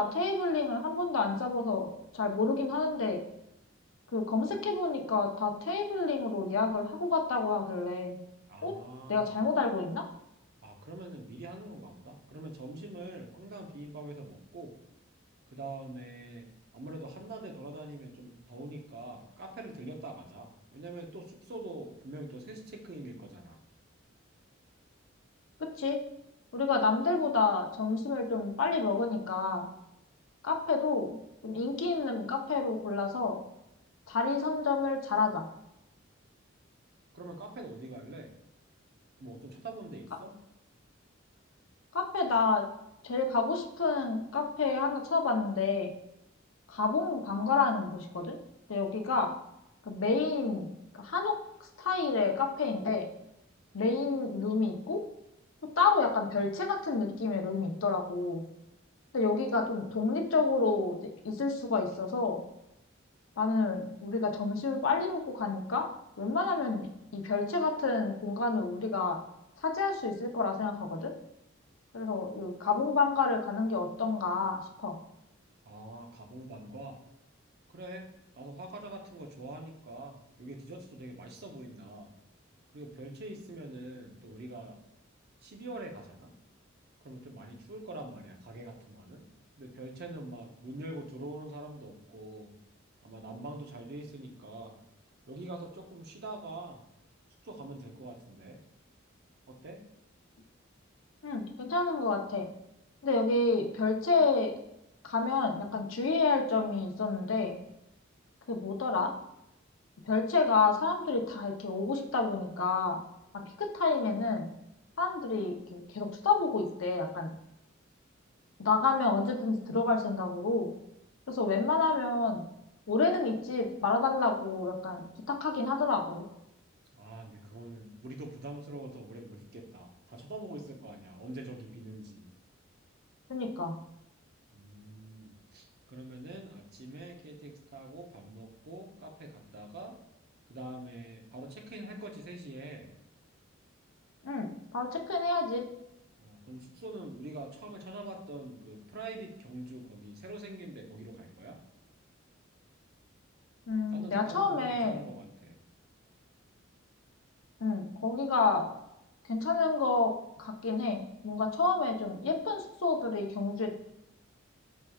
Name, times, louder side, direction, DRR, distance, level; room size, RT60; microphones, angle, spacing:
voice 1, 0.0-3.2 4.1-8.2 8.6-8.7 9.1-10.0 25.6-26.0 26.5-29.7 30.4-31.2 31.4-33.4 34.1-35.5 41.9-42.6 43.0-45.9 46.7-48.4 48.7-49.3 49.8-50.7 50.9-51.4 51.8-53.1 53.7-55.0 55.8-58.4 59.1-62.4 63.4-65.9 66.2-69.2 69.6-71.1 71.9-74.9 101.2-102.5 103.0-104.5 105.0-107.6 108.5-109.1 110.1-113.0 113.3-114.5 115.0-117.3 118.6-120.7 121.3-122.4 122.9-126.3 133.3-133.8 144.2-145.7 153.7-155.0 157.6-158.7 159.3-160.1 160.4-163.7, left 4 dB, 80° left, 3 dB, 0.6 m, -29 dB
voice 2, 8.5-9.3 10.6-14.7 15.5-23.6 37.1-38.3 39.2-40.4 75.6-77.0 77.7-78.0 78.3-82.1 82.7-84.8 85.4-86.3 87.0-89.3 89.6-92.5 93.0-94.8 95.3-96.8 97.4-98.6 99.5-99.9 126.9-132.3 134.5-140.0 140.5-142.9 146.2-151.6 153.9-155.6, right 2 dB, 55° right, 3 dB, 0.7 m, -44 dB
4.5 x 4.4 x 2.3 m, 0.85 s
head